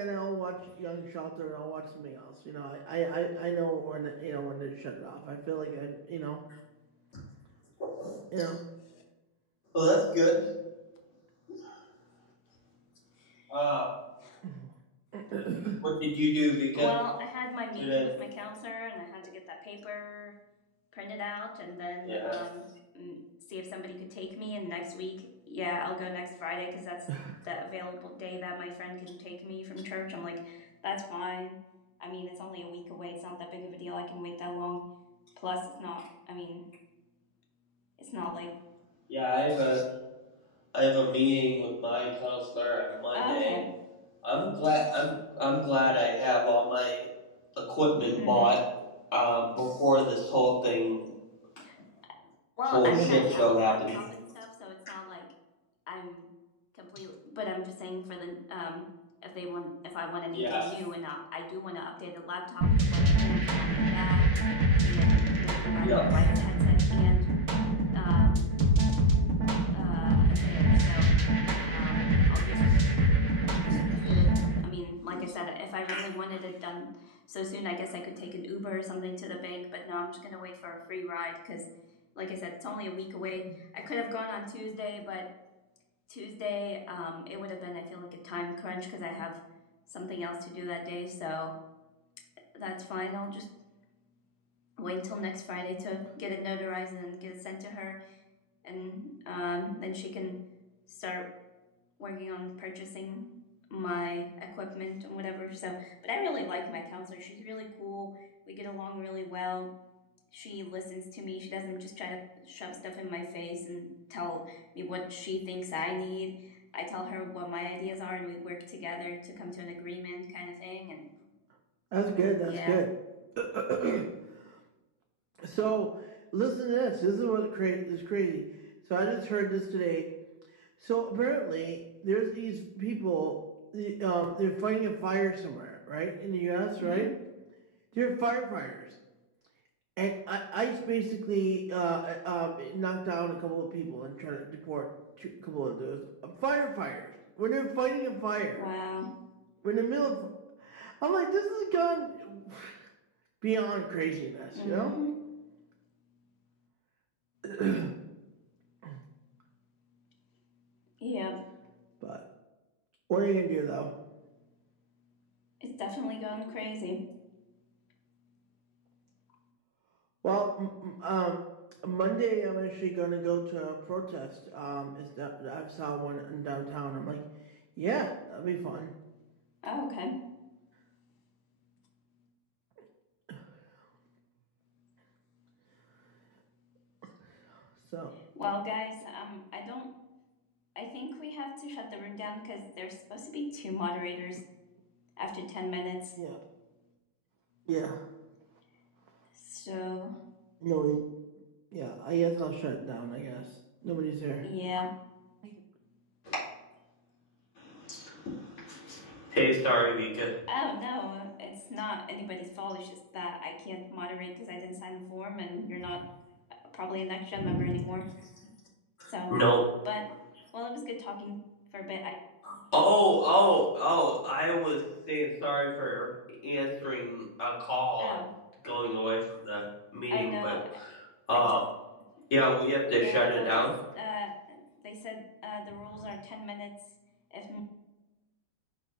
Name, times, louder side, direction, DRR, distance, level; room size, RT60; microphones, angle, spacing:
voice 1, 0.0-6.4 8.3-8.6 14.4-14.7 15.1-15.8 27.1-27.3 52.9-53.1 83.5-83.6 121.9-122.9 123.4-124.0 124.3-124.6 125.4-128.4 128.9-130.1 130.6-133.4 133.7-137.1 137.9-138.9 140.0-144.9 145.2-148.7 149.6-150.3 150.6-152.9 153.4-155.0 157.4-157.9 158.8-159.0 162.0-162.2 163.1-163.9 170.2-171.4 171.8-177.2 177.8-178.9 183.3-183.5 187.5-187.6 187.9-188.1 196.2-196.4 197.7-198.1 200.6-201.0 201.7-204.5 205.4-205.5, right 6 dB, 85° right, 4 dB, 0.8 m, -32 dB
voice 2, 7.8-8.2 9.7-10.5 13.5-14.0 15.8-16.9 17.8-18.1 22.1-22.4 39.1-39.9 40.7-43.6 44.2-47.1 47.6-48.6 49.1-51.0 52.7-54.0 60.3-60.7 65.8-66.1 73.7-74.2 75.9-76.0 206.3-206.4 207.8-210.4 217.4-217.8 219.3-219.6 222.7-224.8 225.1-226.1 226.4-228.1 228.6-229.7 229.9-230.6 231.3-231.6 232.3-233.7, equal, 80° left, -6 dB, 3.4 m, -27 dB
voice 3, 13.2-13.7 14.2-14.4 16.7-20.3 20.9-22.6 22.9-23.2 23.5-27.0 27.4-31.6 32.0-34.8 35.4-36.9 38.0-38.5 42.9-43.7 48.2-48.5 51.6-51.8 52.6-55.2 55.9-56.2 56.8-58.8 59.2-64.2 64.8-67.3 67.9-68.4 69.7-71.1 71.6-72.8 73.2-73.3 74.0-74.3 74.6-81.6 82.1-85.2 86.1-89.4 89.9-91.5 92.5-93.5 94.8-98.2 98.6-100.3 101.0-101.3 102.0-103.3 103.7-109.7 110.3-121.1 122.4-122.8 136.8-137.1 148.6-149.1 154.5-155.1 161.0-161.4 165.6-167.0 179.6-180.2 188.1-189.9 190.8-194.4 195.2-196.1 199.4-200.2 204.4-204.9 210.5-216.0 216.7-218.1 219.1-219.3 219.8-220.0 220.5-221.4 221.7-222.1 228.0-228.3 230.1-230.6 231.3-231.6 233.0-236.7 237.3-237.6, left 3 dB, 45° left, 2 dB, 0.9 m, -38 dB
sound 1, 62.6-74.6, right 1 dB, 45° right, 1.0 m, -24 dB
11.0 x 4.0 x 2.6 m, 1.1 s
omnidirectional pair, 2.4 m